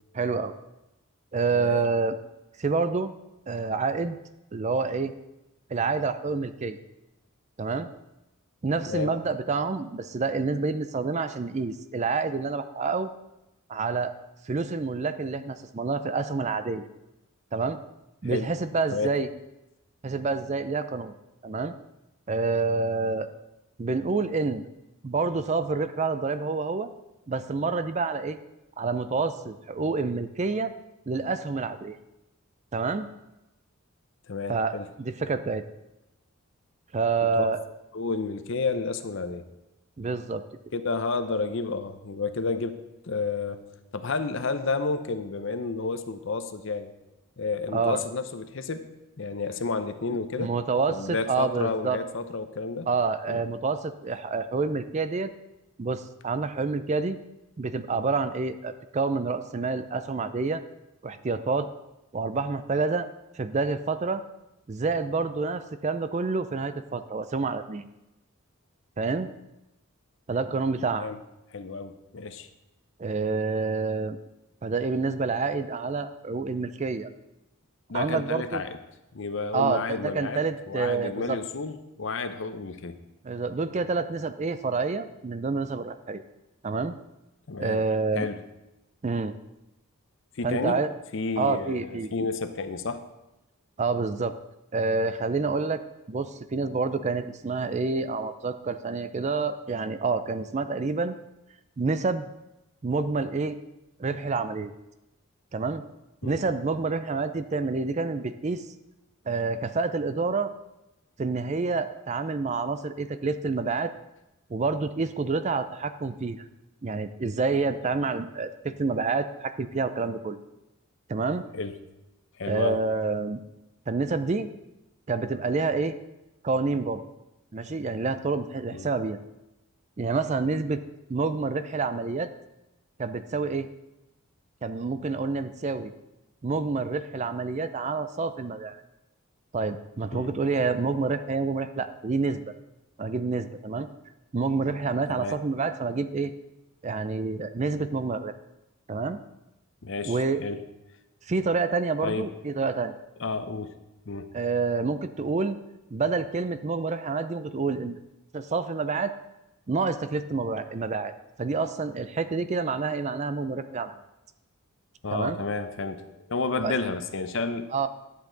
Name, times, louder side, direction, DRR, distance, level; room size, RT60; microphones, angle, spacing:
voice 1, 0.1-0.5 1.3-2.2 2.6-3.1 3.5-4.2 4.5-5.1 5.7-6.8 7.6-7.9 8.6-13.1 13.7-14.1 14.5-16.9 17.5-17.8 18.2-19.3 20.0-21.1 21.4-21.7 22.3-23.3 23.8-24.6 25.0-26.9 27.3-28.4 28.8-30.7 31.1-32.0 32.7-33.1 34.5-34.7 35.0-35.6 36.9-37.6 40.0-40.4 47.7-48.0 50.4-52.0 52.9-55.3 55.8-57.2 57.6-60.6 61.0-61.7 62.1-63.1 63.3-64.2 64.7-67.9 69.0-69.3 70.3-71.1 73.0-74.2 74.6-77.1 77.9-78.6 79.5-81.4 83.2-86.2 86.6-86.9 87.6-88.3 89.0-89.3 90.4-90.9 91.4-92.3 93.8-94.4 94.7-95.8 96.1-101.2 101.8-102.3 102.8-103.6 104.0-104.7 105.5-105.8 106.2-108.7 109.3-110.5 111.2-113.9 114.5-116.4 116.8-120.4 121.1-121.4 122.5-123.4 123.9-124.5 125.1-126.0 126.4-127.0 127.5-129.2 130.0-130.8 131.1-132.3 133.0-133.7 134.6-135.9 136.4-138.8 139.5-142.4 143.0-143.9 144.3-146.3 146.8-148.3 148.9-149.2 150.0-150.4 151.3-153.0 154.3-155.6 155.9-158.0 158.3-159.1 159.7-161.1 161.4-164.0 165.1-165.4 166.6-166.7 167.7-167.9, right 4 dB, 30° right, 11 dB, 0.4 m, -28 dB
voice 2, 1.5-1.8 8.9-9.1 18.3-18.5 18.9-19.1 34.3-34.9 37.4-37.5 37.9-39.4 40.7-43.6 43.9-46.9 47.4-48.9 49.2-50.5 50.9-52.9 53.3-53.4 71.0-71.2 71.5-72.5 77.9-78.8 79.1-80.4 80.7-83.0 87.5-87.8 88.1-88.4 90.4-90.8 91.1-93.1 106.2-106.4 121.5-121.8 122.4-122.8 128.7-128.9 140.1-140.3 145.1-145.4 149.8-150.6 152.0-152.3 153.2-153.7 154.1-154.3 165.0-167.7, left 3 dB, 60° left, 10 dB, 0.7 m, -31 dB
11.5 x 8.1 x 3.9 m, 0.94 s
head